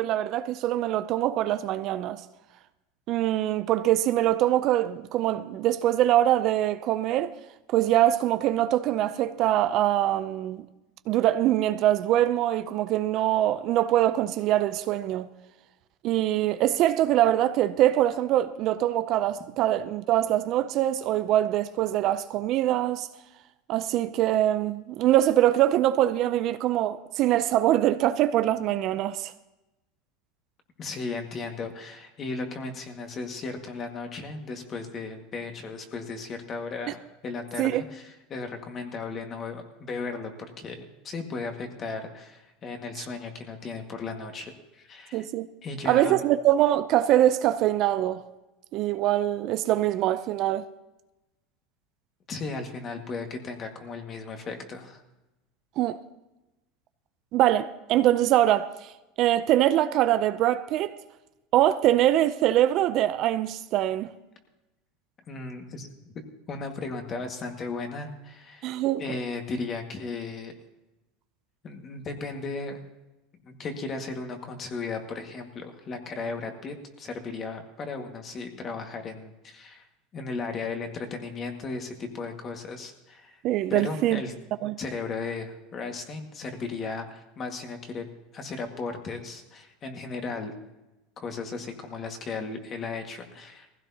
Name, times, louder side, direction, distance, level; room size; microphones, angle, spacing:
voice 1, 0.0-2.2 3.1-7.3 7.7-10.7 11.1-15.3 16.0-23.1 23.7-29.3 37.6-37.8 45.1-45.5 45.9-48.2 48.7-50.7 55.8-56.0 57.3-58.7 59.2-60.9 61.5-64.1 68.6-69.0 83.4-84.2 84.6-84.7, right 13 dB, 50° right, 0.5 m, -23 dB
voice 2, 30.8-45.3 45.6-46.2 52.3-55.0 65.3-66.2 66.5-68.7 69.0-70.5 71.6-72.8 73.4-79.9 80.1-83.4 83.7-84.3 84.8-88.1 88.3-90.5 91.2-93.7, left 4 dB, 30° left, 1.8 m, -36 dB
19.5 x 15.5 x 2.9 m
supercardioid pair, 135°, 0 cm